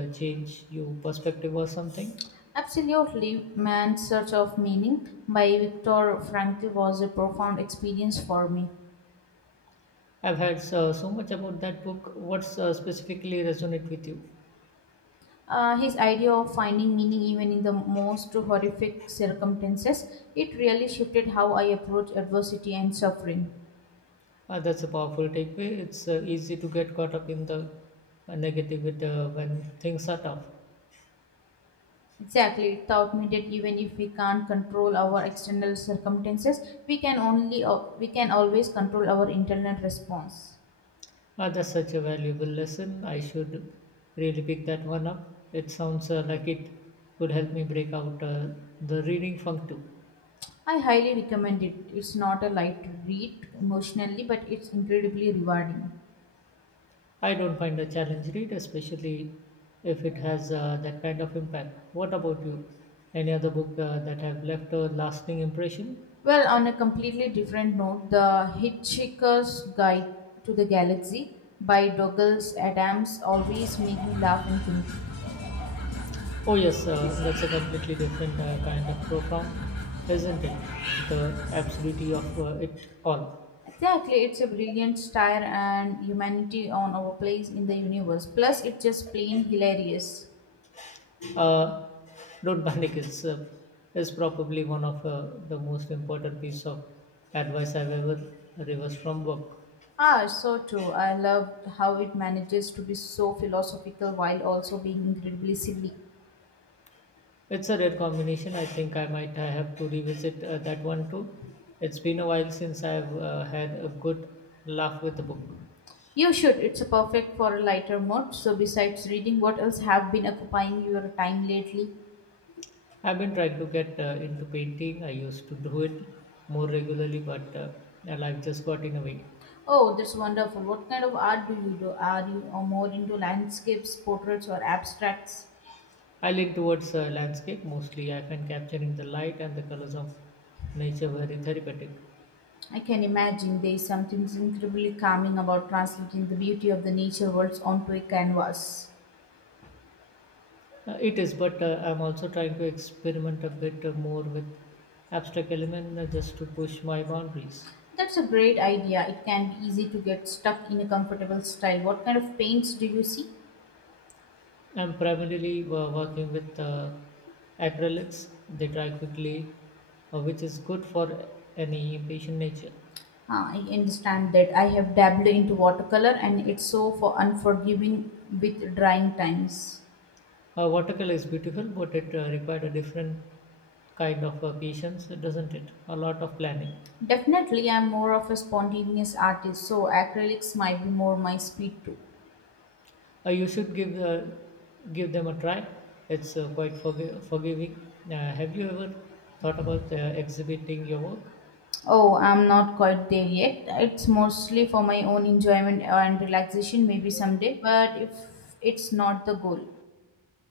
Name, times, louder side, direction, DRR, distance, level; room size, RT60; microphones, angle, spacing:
voice 1, 0.0-2.2 10.2-14.2 24.5-27.7 28.3-30.4 30.9-31.0 41.4-43.6 44.2-45.2 45.5-46.6 47.2-48.5 48.8-49.8 57.2-59.3 59.8-61.7 61.9-62.6 63.1-66.0 76.5-79.5 80.1-83.3 83.7-83.8 87.7-87.8 88.4-88.6 89.3-89.4 90.7-91.7 92.1-93.4 93.9-96.8 97.3-98.3 98.6-99.4 100.8-100.9 107.5-111.3 111.8-114.2 114.6-115.4 116.0-116.1 123.0-125.9 126.5-127.7 128.0-129.2 135.6-135.8 136.2-140.1 140.7-141.9 150.7-154.4 155.1-157.7 164.7-166.9 167.6-169.4 170.1-171.3 171.6-172.7 180.6-183.1 184.0-185.6 185.9-186.7 193.2-194.3 194.8-195.6 196.1-197.8 198.0-198.9 199.4-201.2 207.1-207.2, left 2 dB, 15° left, 4 dB, 1.1 m, -30 dB
voice 2, 2.5-5.0 5.3-8.7 15.5-20.0 20.4-23.5 32.3-36.6 36.9-40.5 50.7-53.3 53.5-55.9 66.2-70.1 70.5-71.2 71.6-74.8 83.8-90.2 91.2-91.4 100.0-105.9 116.2-121.9 129.7-135.4 142.7-148.9 158.0-163.2 173.3-178.0 178.3-179.8 187.0-191.9 199.6-199.7 201.8-208.1 208.6-209.6, left 6 dB, 65° left, 6 dB, 0.6 m, -25 dB
sound 1, 73.3-82.4, left 1 dB, 90° left, 1.8 m, -34 dB
23.5 x 8.4 x 2.6 m, 1.3 s
wide cardioid pair, 80°, 45 cm